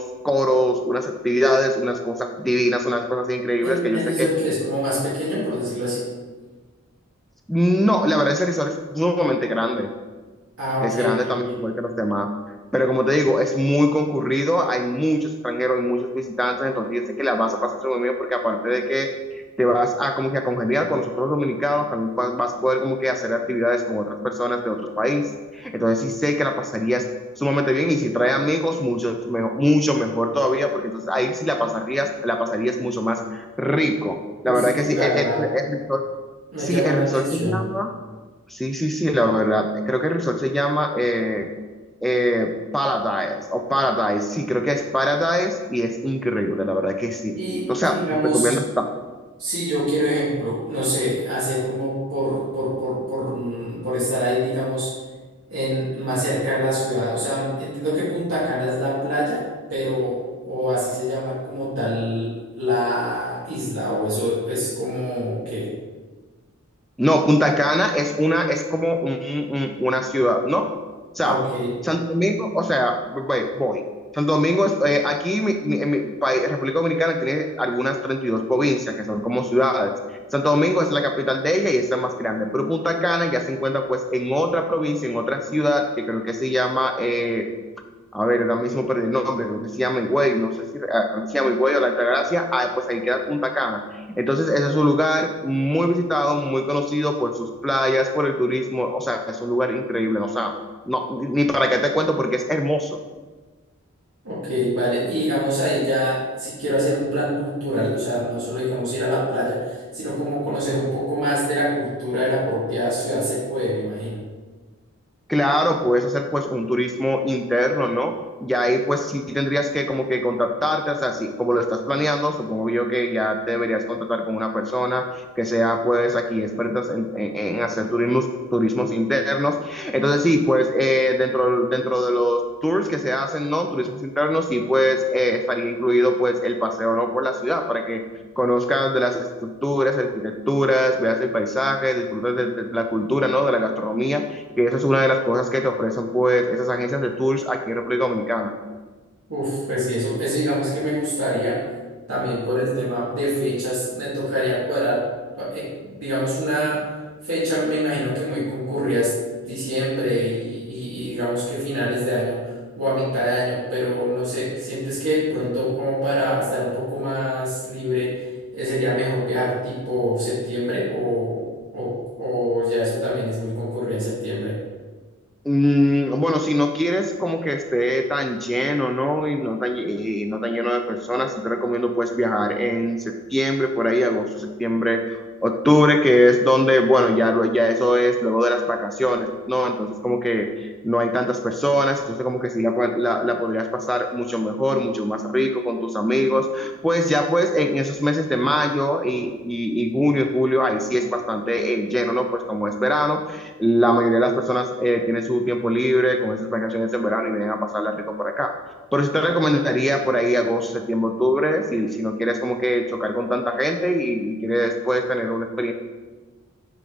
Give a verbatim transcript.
coros, unas actividades, unas cosas divinas, unas cosas increíbles que yo Me sé dice que que es como más pequeño, por decirlo así. no, la verdad es que Arizona es sumamente grande. Ah, Es ok, grande ok, también ok. igual que los demás. Pero como te digo, es muy concurrido, hay muchos extranjeros, hay muchos visitantes, entonces yo sé que la vas a pasar muy bien porque aparte de que te vas a como que a congeniar con nosotros los dominicanos, también vas, vas a poder como que hacer actividades con otras personas de otros países. Entonces sí sé que la pasarías sumamente bien y si trae amigos, mucho mejor, mucho mejor todavía porque entonces ahí sí la pasarías, la pasarías mucho más rico. La verdad que sí, el, el, el- Ya el resort, me sí, el llama la resort se atención. llama... Sí, sí, sí, la verdad. Creo que el resort se llama eh, eh, Paradise o Paradise. Sí, creo que es Paradise y es increíble, la verdad que sí. O Y, y sea, recomiendo digamos, estar. si yo quiero, ejemplo, no sé, hacer como por, por, por, por, mm, por estar ahí, digamos, en más cerca de la ciudad. O sea, entiendo que Punta Cana es la playa, pero, o así se llama como tal la isla, o eso es como que. No, Punta Cana es una, es como un- un- un- una ciudad, ¿no? O Ok, sea, Santo Domingo, o sea, voy, voy. Santo Domingo es, eh, aquí mi, mi- en mi país, República Dominicana, tiene algunas treinta y dos provincias que son como ciudades. Santo Domingo es la capital de ella y es la más grande, pero Punta Cana ya se encuentra pues en otra provincia, en otra ciudad que creo que se llama, eh, a ver, ahora mismo perdí el nombre, creo que se llama Higüey, no sé si ah, se llama Higüey o La Altagracia, ah, pues ahí queda Punta Cana. Entonces, ese es un lugar muy visitado, muy conocido por sus playas, por el turismo, o sea, es un lugar increíble, o sea, no, ni para qué te cuento porque es hermoso. ok, vale. Y digamos ahí ya, si quiero hacer un plan cultural, o sea, no solo digamos ir a la playa, sino como conocer un poco más de la cultura de la propia ciudad, se puede, me imagino. Claro, puedes hacer pues un turismo interno, ¿no? Ya ahí pues sí tendrías que como que contactarte, o sea, sí, como lo estás planeando, supongo yo que ya te deberías contactar con una persona que sea pues aquí expertas en, en- en hacer turismos, turismos internos. Entonces sí, pues eh, dentro, dentro de los tours que se hacen, ¿no? Turismos internos, sí pues eh, estaría incluido pues el paseo, ¿no? Por la ciudad para que conozcas de las estructuras, arquitecturas, veas el paisaje, disfrutes de, de la cultura, ¿no? De la gastronomía que esa es una de las cosas que te ofrecen pues esas agencias de tours aquí en República Dominicana. Uf, pues sí, eso, eso digamos que me gustaría. También por el tema de fechas, me tocaría cuadrar, pa- eh, digamos, una fecha, me imagino que muy concurrida es diciembre y, y- y digamos que finales de año o a mitad de año, pero no sé, ¿sientes que de pronto como para estar un poco más libre eh, sería mejor viajar tipo septiembre o, o, o ya eso también es muy concurrido en septiembre? Mm, bueno, si no quieres como que esté tan lleno, ¿no? Y no tan, y no tan lleno de personas, sí te recomiendo pues viajar en septiembre, por ahí, agosto, septiembre, octubre, que es donde, bueno, ya, lo- ya eso es luego de las vacaciones, ¿no? Entonces como que no hay tantas personas, entonces como que sí la, pu- la, la podrías pasar mucho mejor, mucho más rico con tus amigos. Pues ya pues en esos meses de mayo y, y, y junio y julio, ahí sí es bastante eh, lleno, ¿no? Pues como es verano. La mayoría de las personas eh, tienen su tiempo libre con esas vacaciones en verano y vienen a pasarla rico por acá. Por eso te recomendaría por ahí agosto, septiembre, octubre, si, si no quieres como que chocar con tanta gente y, y quieres después tener una experiencia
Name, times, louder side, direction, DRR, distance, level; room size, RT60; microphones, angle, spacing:
voice 1, 0.0-4.3 7.5-9.9 10.8-12.3 12.7-27.1 27.4-34.2 34.4-36.0 36.6-37.9 38.5-41.5 42.0-47.4 47.7-48.6 67.0-70.7 71.1-71.4 71.8-73.8 74.1-79.9 80.3-87.5 88.1-100.5 100.9-103.0 115.3-138.1 138.4-148.5 175.4-183.0 183.3-208.5 208.9-215.7, equal, ahead, 3 dB, 0.3 m, -22 dB
voice 2, 3.6-6.0 10.6-11.5 34.4-35.4 36.5-37.6 47.4-48.6 49.4-54.9 55.5-59.4 59.7-65.7 71.2-71.7 104.2-114.2 149.3-151.6 152.1-155.0 155.4-156.8 157.2-159.1 159.5-168.2 168.5-171.4 171.7-174.6, equal, 85° right, -9 dB, 2.1 m, -24 dB
7.7 x 5.2 x 3.8 m, 1.3 s
head